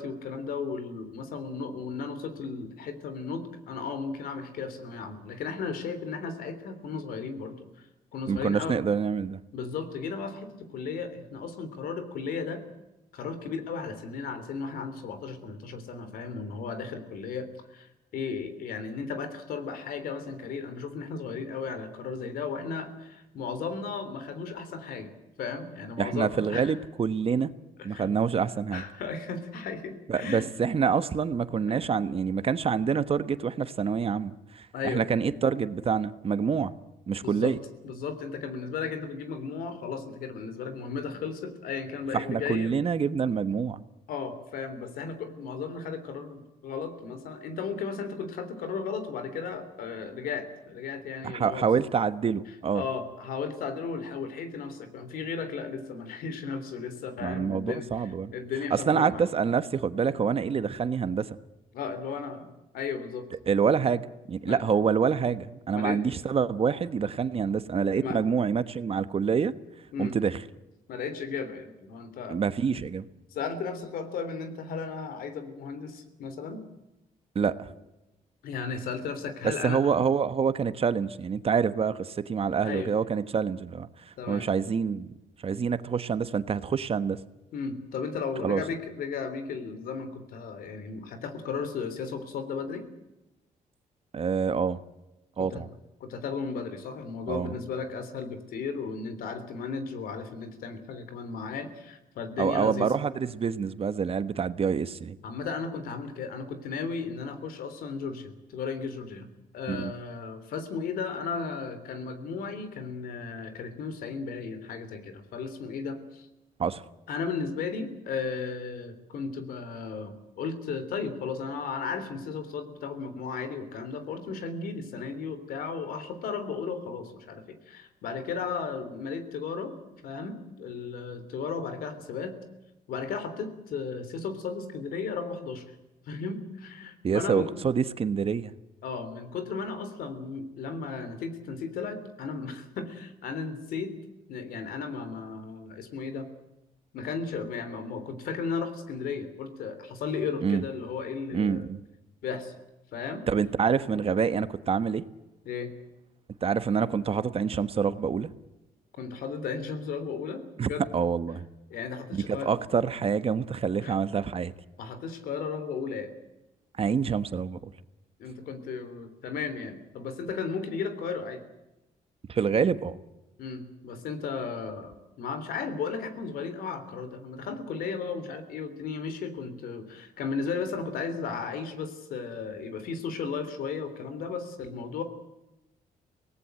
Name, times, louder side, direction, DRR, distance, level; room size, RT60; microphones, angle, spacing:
voice 1, 0.0-7.6 8.1-8.8 9.5-12.6 13.1-25.1 25.4-26.8 27.8-28.1 28.7-30.5 31.7-31.8 34.7-35.0 37.2-37.6 37.8-42.7 44.1-51.7 52.7-59.2 61.7-63.3 64.5-64.6 65.7-66.0 68.0-68.2 69.9-70.2 70.9-72.4 73.3-76.6 78.4-79.9 82.6-82.9 84.2-84.5 87.5-92.8 95.4-95.6 96.0-102.9 105.2-116.3 117.1-132.3 132.9-135.6 136.1-137.5 138.8-143.9 144.3-146.3 146.9-151.7 152.2-152.5 152.9-153.2 155.4-155.7 159.0-160.9 161.7-162.5 163.8-163.9 164.8-166.1 168.2-171.4 173.4-185.0, left 5 dB, 85° left, 11 dB, 3.4 m, -35 dB
voice 2, 8.3-9.4 26.0-27.5 27.8-28.8 30.1-36.7 37.1-37.6 42.1-43.8 51.2-52.8 57.2-58.3 58.7-61.4 63.5-69.5 70.0-70.4 72.3-73.0 77.3-77.7 79.4-83.9 84.3-85.1 85.4-87.2 88.4-88.6 94.1-94.8 95.4-95.7 97.3-97.5 102.4-105.2 109.7-109.9 116.6-116.8 137.0-138.5 150.4-150.6 151.3-151.8 153.3-155.0 156.4-158.3 160.6-161.5 162.1-164.5 166.8-167.6 172.3-173.0, right 6 dB, 40° right, 13 dB, 1.2 m, -27 dB
24.5 x 18.0 x 7.8 m, 0.98 s
cardioid pair, 105°, 15 cm